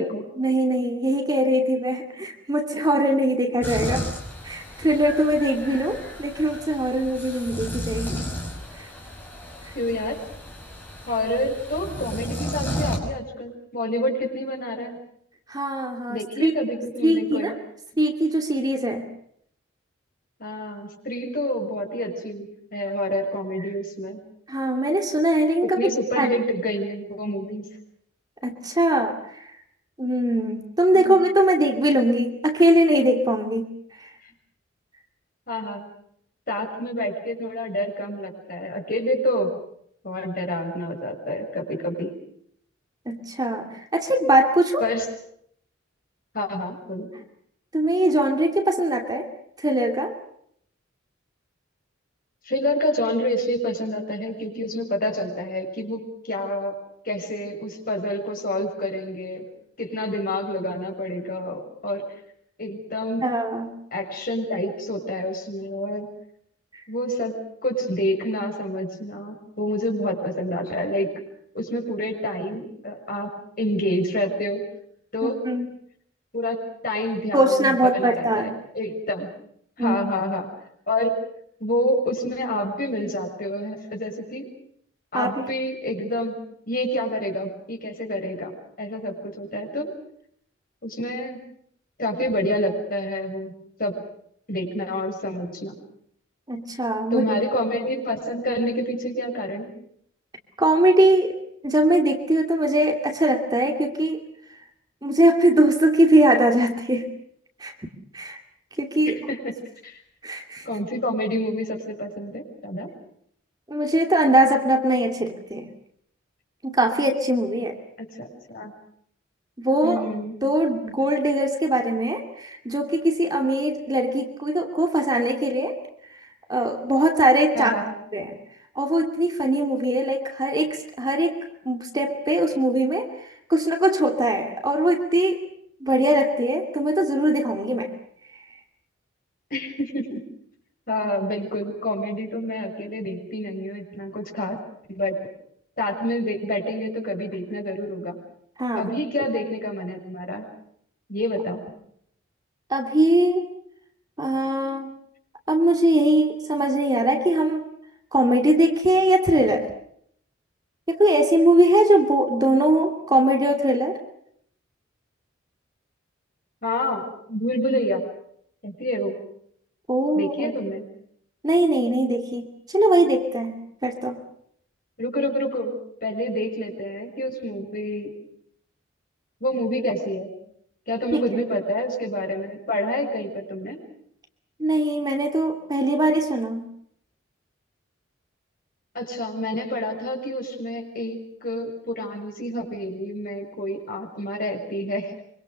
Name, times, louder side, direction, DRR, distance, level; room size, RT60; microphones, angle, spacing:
voice 1, 0.4-4.0 4.4-8.2 8.8-8.9 15.5-16.7 17.0-17.5 18.0-19.1 24.5-25.9 26.2-26.3 28.4-29.2 30.0-33.7 34.0-34.1 43.1-44.9 47.7-49.3 49.6-50.2 63.2-63.7 75.2-75.7 77.3-78.5 79.8-80.0 85.1-85.5 96.5-97.3 100.6-101.3 101.6-104.2 105.0-107.1 107.6-107.7 108.1-108.4 108.8-109.2 110.2-110.7 113.7-115.7 116.6-117.8 119.6-120.1 120.4-125.8 126.5-127.7 128.1-128.3 128.7-131.4 131.6-135.4 135.8-137.9 148.6-148.9 152.7-153.5 154.2-154.9 155.5-157.7 158.1-159.7 160.9-164.0 169.9-170.6 171.4-174.2 181.1-181.2 184.6-186.7, right 1 dB, 20° right, 4 dB, 2.6 m, -21 dB
sound 1, 3.6-13.0, equal, 10° left, 6.2 m, -33 dB
voice 2, 9.7-10.2 11.1-15.0 16.1-17.5 20.4-24.2 25.6-27.6 30.9-31.2 35.5-35.8 36.5-39.5 40.0-42.1 44.8-45.1 46.3-47.1 52.4-56.7 57.0-59.5 59.8-62.0 62.6-63.3 63.9-66.1 66.9-71.1 71.5-73.3 73.6-74.7 75.1-75.5 76.3-79.3 79.8-80.5 80.9-81.1 81.6-84.5 85.1-86.4 86.7-89.9 90.8-91.4 92.0-93.5 93.8-93.9 94.5-95.8 97.1-99.7 109.0-109.5 109.8-110.0 110.6-112.9 118.0-118.7 119.8-120.3 127.5-127.9 139.5-140.1 140.9-144.6 144.9-145.2 145.8-148.2 148.7-150.5 151.1-151.6 166.6-168.0 168.6-169.2 170.1-170.8 175.0-178.1 179.4-180.3 180.9-183.8 188.9-195.1, left 1 dB, 45° left, 2 dB, 6.6 m, -28 dB
26.0 x 25.5 x 6.6 m, 0.68 s
head